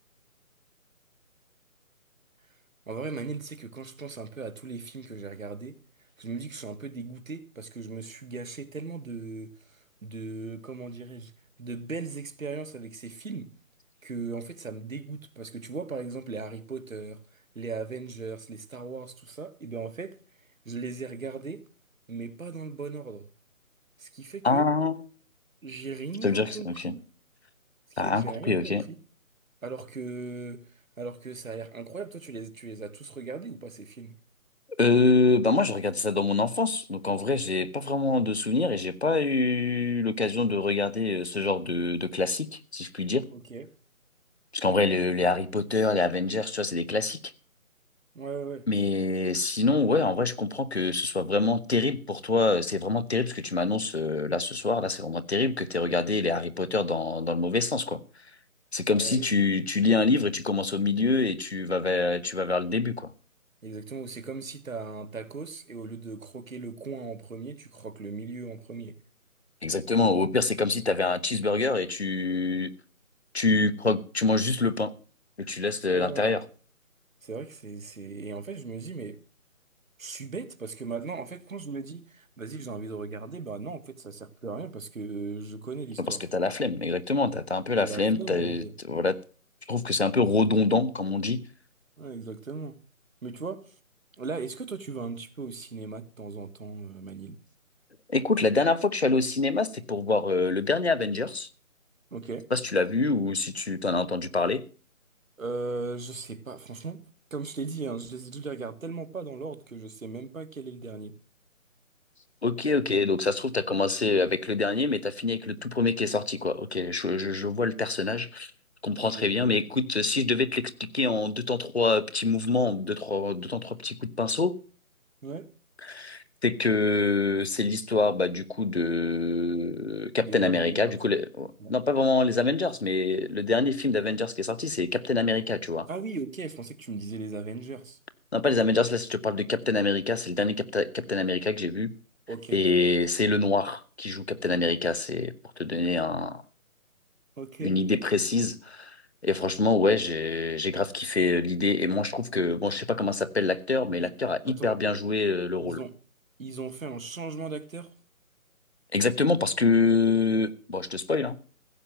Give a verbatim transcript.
En vrai, Manel, tu sais que quand je pense un peu à tous les films que j'ai regardés, je me dis que je suis un peu dégoûté parce que je me suis gâché tellement de, de comment dirais-je, de belles expériences avec ces films que en fait ça me dégoûte. Parce que tu vois, par exemple, les Harry Potter, les Avengers, les Star Wars, tout ça, et bien en fait, je les ai regardés, mais pas dans le bon ordre. Ce qui fait que Ah, j'ai ça veut rien dire que c'est ok. compris. Ce qui fait T'as que rien j'ai compris, rien ok. compris. Alors que, alors que ça a l'air incroyable. Toi, tu les, tu les as tous regardés ou pas ces films? Euh, bah moi, je regardais ça dans mon enfance, donc en vrai, j'ai pas vraiment de souvenirs et j'ai pas eu l'occasion de regarder euh, ce genre de, de classique, si je puis dire. Ok. Parce qu'en vrai, le- les Harry Potter, les Avengers, tu vois, c'est des classiques. Ouais, ouais, ouais. Mais sinon, ouais, en vrai, je comprends que ce soit vraiment terrible pour toi. C'est vraiment terrible ce que tu m'annonces euh, là ce soir. Là, c'est vraiment terrible que tu aies regardé les Harry Potter dans, dans le mauvais sens, quoi. C'est comme Bah si oui. tu, tu lis un livre et tu commences au milieu et tu vas vers, tu vas vers le début, quoi. Exactement. C'est comme si tu as un tacos et au lieu de croquer le coin en premier, tu croques le milieu en premier. Exactement. Au pire, c'est comme si tu avais un cheeseburger et tu, tu, croques- tu manges juste le pain et tu laisses Ouais, ouais, ouais. l'intérieur. C'est vrai que c'est, c'est... Et en fait, je me dis, mais je suis bête parce que maintenant, en fait, quand je me dis, vas-y, j'ai envie de regarder, bah non, en fait, ça sert plus à rien parce que euh, je connais Parce que l'histoire. tu as la flemme, exactement. Tu as, un peu la J'ai la flemme. flemme, t'as- et... voilà. Je trouve que c'est un peu redondant, comme on dit. Ouais, exactement. Mais tu vois, là, est-ce que toi, tu vas un petit peu au cinéma de temps en temps, euh, Manil? Écoute, la dernière fois que je suis allé au cinéma, c'était pour voir euh, le dernier Avengers. Ok. Je sais pas si tu l'as vu ou si tu t'en as entendu parler. Euh, je sais pas, franchement, comme je t'ai dit, hein, je les, je les regarde tellement pas dans l'ordre que je sais même pas quel est le dernier. Ok, ok. Donc ça se trouve, t'as commencé avec le dernier, mais t'as fini avec le tout premier qui est sorti, quoi. Ok, je, je, je vois le personnage. Je comprends très bien. Ok. Mais écoute, si je devais te l'expliquer en deux temps trois petits mouvements, deux, trois, deux temps trois petits coups de pinceau, Ouais. c'est que c'est l'histoire, bah, du coup, de Captain Des America. Du Avengers. coup, les- Ouais. non, pas vraiment les Avengers, mais le dernier film d'Avengers qui est sorti, c'est Captain America, tu vois. Ah oui, ok, je pensais que tu me disais les Avengers. Non, pas les Avengers, là, si je te parle de Captain America, c'est le dernier Capta- Captain America que j'ai vu. Ok. Et c'est le noir qui joue Captain America, c'est pour te donner un, Ok. une idée précise. Et franchement, ouais, j'ai, j'ai grave kiffé l'idée. Et moi, je trouve que, bon, je sais pas comment s'appelle l'acteur, mais l'acteur a hyper Attends, bien joué euh, le ils rôle. ont, ils ont fait un changement d'acteur? Exactement, parce que, bon, je te spoil, hein.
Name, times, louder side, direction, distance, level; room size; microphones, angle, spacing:
voice 1, 2.9-5.8 6.2-11.3 11.6-13.5 14.0-20.2 20.6-21.7 22.1-23.3 24.0-24.7 25.6-27.0 27.9-29.0 29.6-30.6 31.0-34.1 43.3-43.7 48.1-48.7 58.9-59.5 63.6-69.0 75.9-76.4 77.2-79.2 80.0-86.2 87.8-88.7 92.0-92.8 93.2-93.7 94.2-97.4 102.1-102.5 105.4-107.0 107.3-111.1 119.0-119.8 125.2-125.5 130.2-130.9 131.4-131.7 135.9-138.0 142.3-142.6 147.4-147.8 152.4-152.5 154.0-154.1 154.4-154.8 155.6-155.9 156.4-157.9, right 4 dB, 70° right, 1.7 m, -38 dB
voice 2, 24.4-24.9 26.2-26.9 28.0-28.8 34.8-43.2 44.5-47.2 48.7-58.0 58.7-63.1 69.6-72.7 73.3-74.9 75.4-76.4 86.1-89.1 89.7-91.4 98.1-101.5 102.5-104.6 112.4-118.5 118.8-124.5 125.9-135.9 138.3-141.9 142.5-146.4 147.6-149.0 149.2-155.8 158.9-161.3, left 3 dB, 50° left, 1.1 m, -26 dB
15.5 x 7.4 x 7.7 m
figure-of-eight pair, 180°, 42 cm